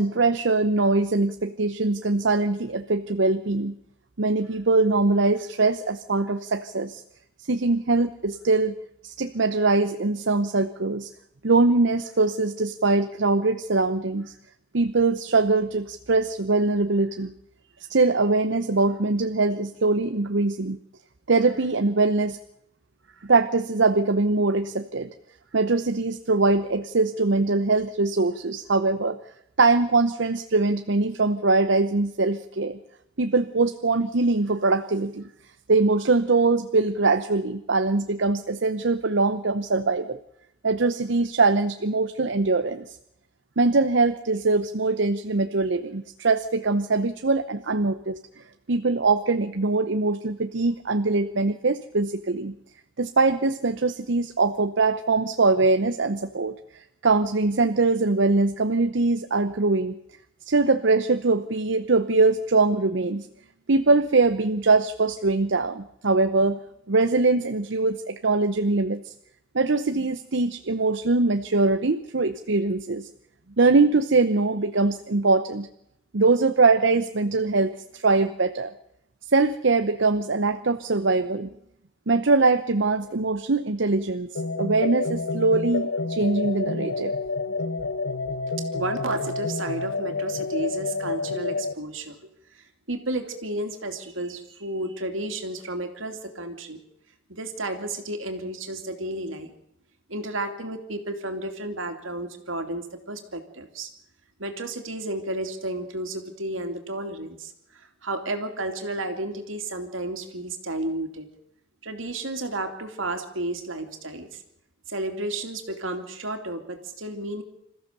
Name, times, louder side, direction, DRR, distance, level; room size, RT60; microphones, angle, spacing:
voice 1, 0.0-3.7 4.2-7.0 7.5-8.8 9.0-11.1 11.4-14.3 14.7-17.3 17.9-20.8 21.3-22.4 23.2-25.1 25.5-29.2 29.6-32.8 33.2-35.2 35.7-40.2 40.6-42.9 43.6-52.5 53.0-59.9 60.5-63.3 63.7-69.1 69.5-73.1 73.6-75.7 76.1-78.7 79.3-81.5 82.1-84.3 84.6-87.1, right 3 dB, 65° right, 9 dB, 0.8 m, -22 dB
sound 1, 84.3-91.7, left 3 dB, 85° left, 1.0 m, -29 dB
voice 2, 88.7-92.2 92.5-96.8 97.3-99.5 100.1-103.9 104.4-111.3 111.8-114.4 114.9-117.4, right 2 dB, 85° right, 6 dB, 2.8 m, -32 dB
26.5 x 14.5 x 6.8 m, 0.78 s
head